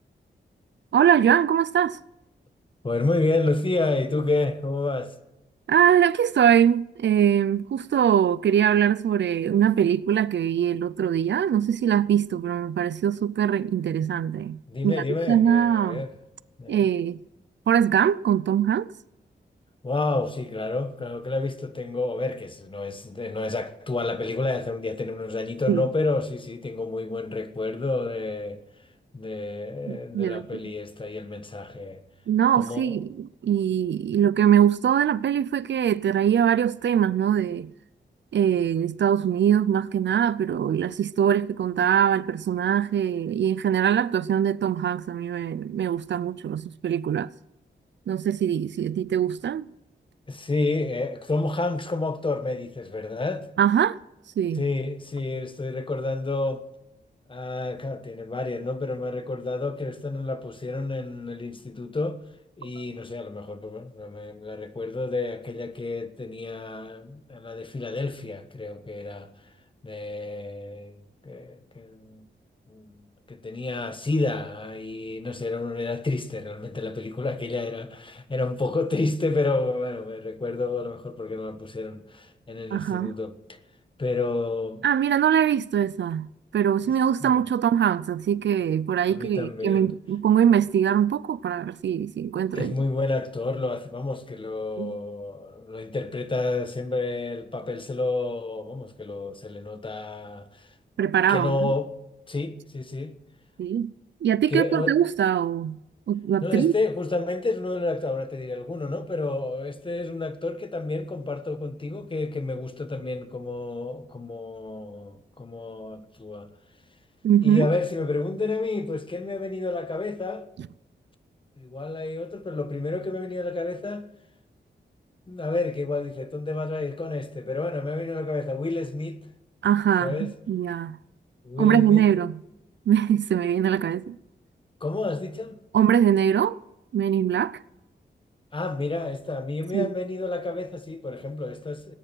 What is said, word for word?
Hola, Joan, ¿cómo estás? Pues muy bien, Lucía, ¿y tú qué? ¿Cómo vas? Ah, aquí estoy. Eh, justo quería hablar sobre una película que vi el otro día. No sé si la has visto, pero me pareció súper interesante. Dime, Mira, dime, se que a llama ver. eh, Forrest Gump con Tom Hanks. Wow, sí, claro, claro que la he visto. Tengo, a ver, que es- no es, de- no es actual la película, de hace un día tiene unos añitos, no, Sí. pero sí, sí, tengo muy buen recuerdo de, de, de De la la peli esta y el mensaje. No, Como, sí, y, y lo que me gustó de la peli fue que traía varios temas, ¿no? De eh, Estados Unidos más que nada, pero las historias que contaba, el personaje y en general la actuación de Tom Hanks a mí me, me gusta mucho sus películas. No sé si, si a ti te gustan. sí, eh, Tom Hanks como actor, me dices, ¿verdad? Ajá, sí. Sí, sí, estoy recordando, ah, claro, tiene varias, ¿no? Pero me he recordado que esta nos la pusieron en el instituto y no sé, a lo mejor, pues bueno, no me, me recuerdo de aquella que tenía, la de Filadelfia, creo que era, de, que, que- que tenía SIDA y no sé, era, era triste realmente la película, aquella era, era un poco triste, pero bueno, me recuerdo a lo mejor porque no la pusieron en el Ajá. instituto. Pero Ah, mira, no la he visto esa, pero sí me gusta mucho Tom Hanks, así que por a ahí mí que, que me también pongo a investigar un poco para ver si, si encuentro es eso. muy buen actor, lo hace, vamos, que lo, lo interpreta siempre el papel, se lo, vamos, que lo, se le nota que Preparado, ¿no? no, sí, sí, sí. Sí. ¿Y a ti qué Que, actor te o- gusta o, o no, actriz? este justamente es uno de los actores, ahora te diré alguno, ¿no? Pero este es un actor que también comparto contigo, que, que me gusta también cómo, cómo, cómo actúa. Y a Ujú. ver, si me preguntan a mí, pues, ¿qué me ha venido a la cabeza? Igual hay otro, pero lo primero que me ha venido a la cabeza, a ver, que igual dice, ¿dónde vas a ir con este? Pero bueno, me ha venido a la cabeza Will Smith, Ajá, ¿sabes? ya. Will Hombres de Smith, negro. Se me viene a la cabeza. ¿cómo has dicho? Hombres de negro, Men in Black. Ah, mira, esta, a mí me han Sí. venido a la cabeza, sí, por ejemplo, estas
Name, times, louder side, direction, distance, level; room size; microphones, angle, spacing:
voice 1, 0.9-2.0 5.7-14.6 14.8-16.0 16.7-17.2 17.7-18.9 25.7-25.8 29.9-30.5 32.3-37.7 38.3-47.3 48.1-49.7 53.6-54.0 54.4-54.6 82.7-83.2 84.8-92.7 94.8-95.0 101.0-101.7 103.6-103.9 104.2-105.8 106.1-106.7 117.2-117.7 129.6-131.0 131.6-132.4 132.9-134.2 135.7-136.6 136.9-137.6 139.7-139.9, right 9 dB, 75° right, 0.5 m, -22 dB
voice 2, 2.8-5.1 14.7-16.1 16.6-16.8 19.8-28.6 29.1-32.0 32.5-33.0 50.3-53.5 54.6-56.6 57.3-62.2 62.6-69.3 69.8-72.3 72.7-72.9 73.3-83.6 84.0-84.8 87.2-87.4 89.1-89.9 92.5-100.7 101.3-101.9 102.3-103.1 104.5-105.0 106.4-116.5 117.4-120.4 121.6-124.0 125.3-129.2 130.0-130.3 131.4-132.1 134.8-135.6 138.5-141.9, left 2 dB, 25° left, 1.3 m, -30 dB
19.0 x 10.0 x 6.3 m
wide cardioid pair, 135°, 19 cm